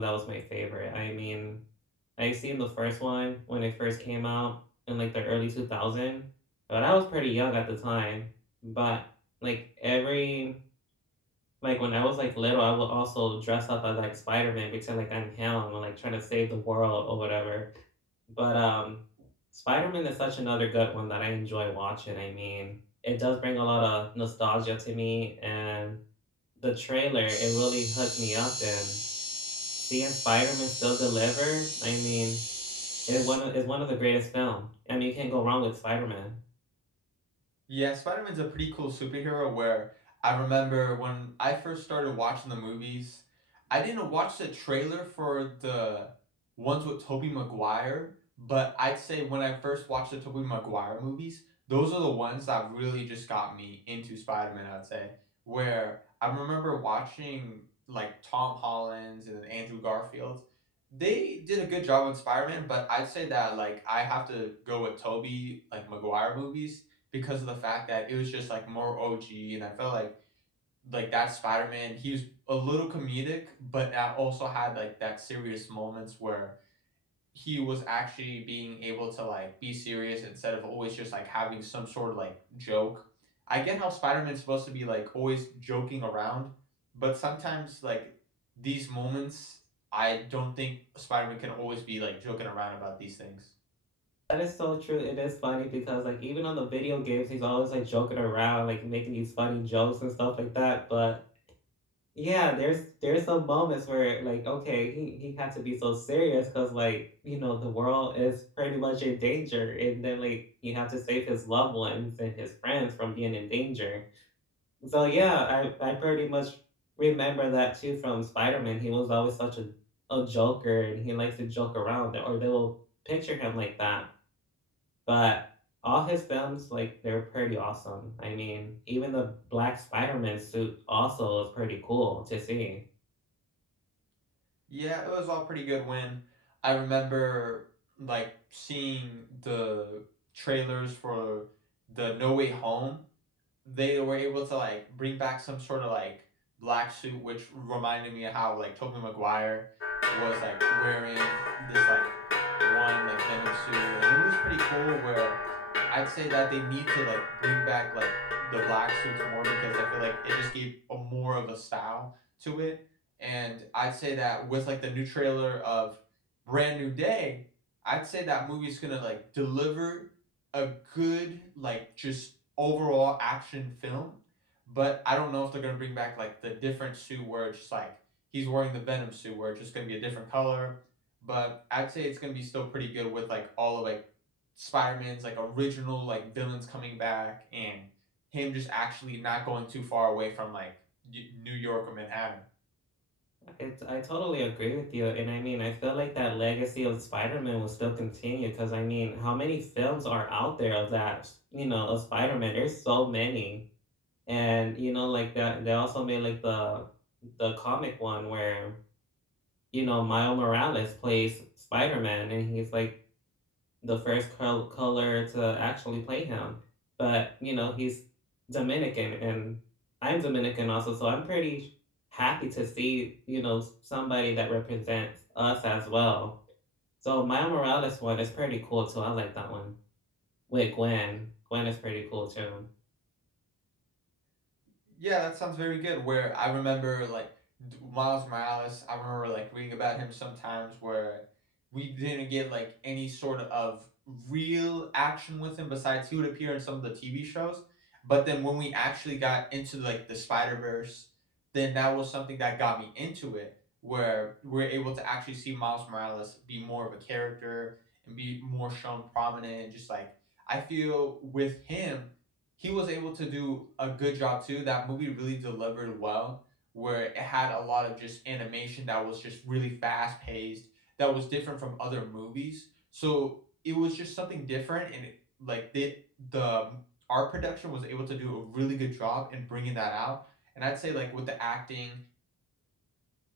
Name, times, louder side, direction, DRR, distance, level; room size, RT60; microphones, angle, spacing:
voice 1, 0.0-1.6 2.2-4.5 4.9-6.2 6.7-8.2 8.6-9.0 9.4-10.6 11.6-17.6 18.4-19.0 19.7-22.7 23.0-26.0 26.6-29.0 29.9-32.4 33.1-36.4 94.3-101.2 102.2-110.4 110.6-114.0 114.9-116.5 117.0-119.7 120.1-122.7 123.0-124.0 125.1-125.4 125.8-132.8 193.6-203.6 204.3-206.8 207.4-208.7 209.7-211.4 211.7-212.9 213.8-216.5 217.0-217.9 218.5-219.5 220.0-221.7 222.1-226.3 227.0-229.7 230.5-231.2 231.5-232.6, equal, 15° left, -2 dB, 1.1 m, -30 dB
sound 1, 27.3-33.4, left 1 dB, 15° right, 0.9 m, -35 dB
voice 2, 37.7-39.8 40.2-43.2 43.7-46.1 46.6-48.1 48.4-51.4 51.7-55.1 55.5-55.9 56.2-57.6 57.9-60.4 60.9-66.8 67.1-70.1 70.8-72.2 72.5-76.5 77.3-82.9 83.5-86.5 86.9-88.0 88.6-89.6 89.9-93.4 134.7-136.1 136.6-137.6 138.0-140.0 140.3-141.4 142.0-143.0 143.7-146.1 146.6-149.6 150.1-152.0 152.6-155.3 155.9-158.1 158.5-162.1 162.4-162.7 163.2-165.9 166.5-167.4 167.8-170.0 170.5-172.3 172.6-174.1 174.7-177.9 178.3-180.7 181.2-184.0 184.6-187.8 188.3-190.7 191.0-192.4 235.0-237.2 237.6-241.2 241.7-243.8 244.1-247.6 248.0-251.0 251.5-253.5 253.8-257.7 258.1-260.0 260.5-262.0 262.6-266.3 266.7-270.6 271.0-272.6 272.9-273.3 273.6-275.1 275.4-275.9 276.3-276.8 277.1-280.2 280.6-282.0, right 2 dB, 85° right, 1 dB, 0.8 m, -32 dB
sound 2, 149.8-160.5, left 4 dB, 35° left, 0.5 m, -29 dB
2.8 x 2.3 x 2.3 m, 0.37 s
wide cardioid pair, 70°, 39 cm